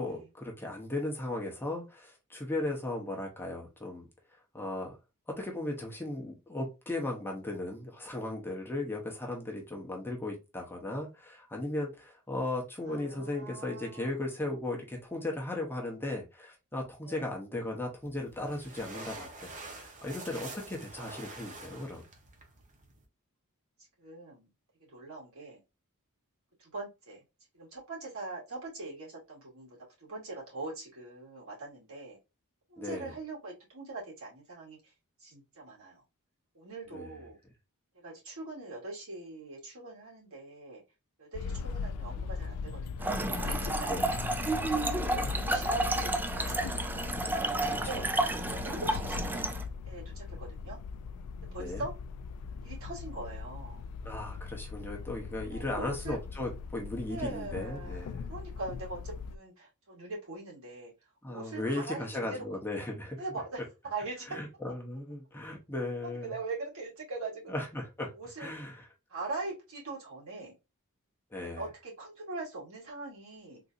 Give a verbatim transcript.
그렇게 안 되는 상황에서 주변에서 뭐랄까요? 좀 어 어떻게 보면 정신없게 막 만드는 상황들을 옆에 사람들이 좀 만들고 있다거나 아니면 어 충분히 선생님께서 이제 계획을 세우고 이렇게 통제를 하려고 하는데 어 통제가 안 되거나 통제를 따라주지 않는다고 할 때 어 이럴 때는 어떻게 대처하시는 편이세요 그럼? 지금 되게 놀라운 게 그 두 번째 지금 첫 번째 사 첫 번째 얘기하셨던 부분보다 두 번째가 더 지금 와 닿는데 통제를 네. 하려고 해도 통제가 되지 않는 상황이 진짜 많아요. 네. 오늘도 제가 이제 출근을 여덟 시에 출근을 하는데 여덟 시에 출근하면 업무가 잘 안 되거든요. 네. 그래서 여덟 시 한 십 분 그렇죠. 여덟 시 십 분에 도착했거든요. 근데 네. 벌써 일이 터진 거예요. 아 그러시군요. 또 이거 일을 안 할 수는 그 없죠. 뭐 우리 일이 있는데. 네. 네. 그러니까요. 내가 어쨌든 저 눈에 보이는데 아 옷을 왜 일찍 가셔 갈아입지 가지고 네. 네 맞아요. 알죠. 아 그러니까 네. 내가 왜 그렇게 일찍 가 가지고 옷을 갈아입지도 전에 내가 네. 어떻게 컨트롤할 수 없는 상황이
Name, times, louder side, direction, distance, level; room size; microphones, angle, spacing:
voice 1, 0.0-4.1 4.5-5.0 5.4-22.0 32.8-33.1 36.9-37.1 43.9-44.1 45.0-45.3 47.7-48.0 51.6-51.9 54.0-58.3 61.2-63.2 64.3-66.3 67.5-68.1 68.4-68.8 71.3-71.6, left 2 dB, 10° left, 0.9 m, -37 dB
voice 2, 12.9-14.1 17.0-17.3 24.0-24.5 24.8-25.6 26.6-27.2 27.5-32.2 32.7-34.8 35.2-36.0 36.5-37.4 37.9-40.8 41.2-44.3 45.0-47.1 47.8-48.0 48.5-49.4 49.8-50.8 51.5-51.9 52.6-53.8 55.5-56.2 57.1-60.9 61.3-62.5 63.2-64.4 66.0-67.5 68.2-68.5 69.1-70.5 71.4-73.6, right 3 dB, 70° right, 2.2 m, -42 dB
sound 1, 18.0-23.0, right 2 dB, 35° right, 0.9 m, -46 dB
sound 2, 41.3-59.4, left 5 dB, 80° left, 0.3 m, -39 dB
Trickle dribble / Fill (with liquid), 43.0-49.6, right 2 dB, 10° right, 0.4 m, -31 dB
3.7 x 2.7 x 2.5 m
head